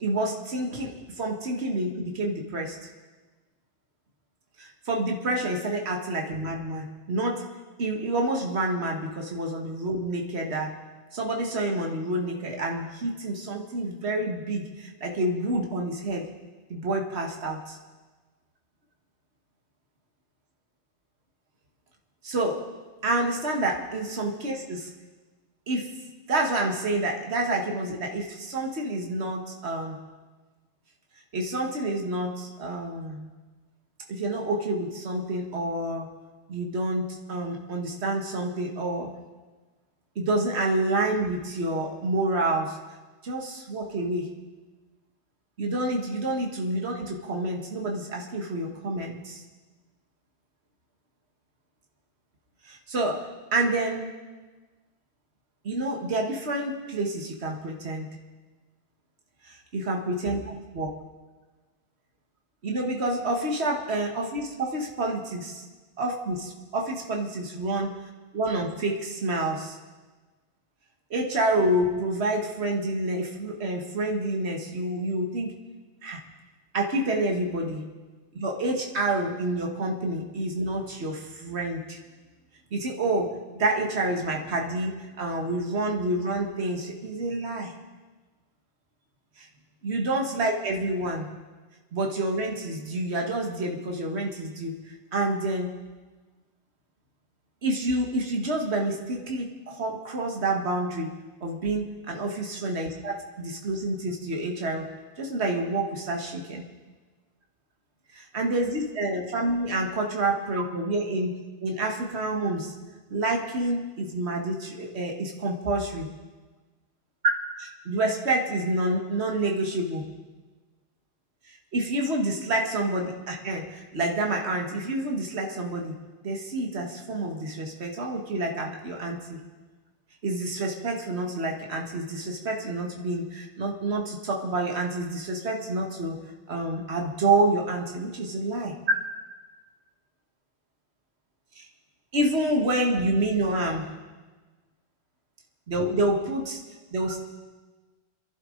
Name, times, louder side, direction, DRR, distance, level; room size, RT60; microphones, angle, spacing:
voice 1, 0.0-2.8 4.6-7.5 7.8-10.7 11.1-16.3 16.7-17.8 22.2-22.6 23.0-24.9 25.7-25.9 26.3-30.0 31.3-33.3 34.1-36.1 36.5-39.1 40.2-42.8 43.2-44.4 45.6-49.4 52.6-53.3 53.5-54.1 55.6-58.1 59.4-60.9 62.6-65.5 66.0-68.0 68.3-69.7 71.1-75.6 76.0-76.2 76.7-77.8 78.3-82.0 82.7-87.7 89.4-89.5 89.8-91.3 91.9-95.7 97.6-101.1 101.4-104.9 105.2-106.6 108.1-111.4 111.6-112.7 113.1-116.1 117.6-120.1 121.5-126.0 126.2-129.4 130.2-136.2 136.5-138.7 141.6-141.7 142.1-143.9 145.7-146.6 146.9-147.2, right 2 dB, 75° right, 1 dB, 1.8 m, -28 dB
29.5 x 11.0 x 3.8 m, 1.3 s
omnidirectional pair, 1.1 m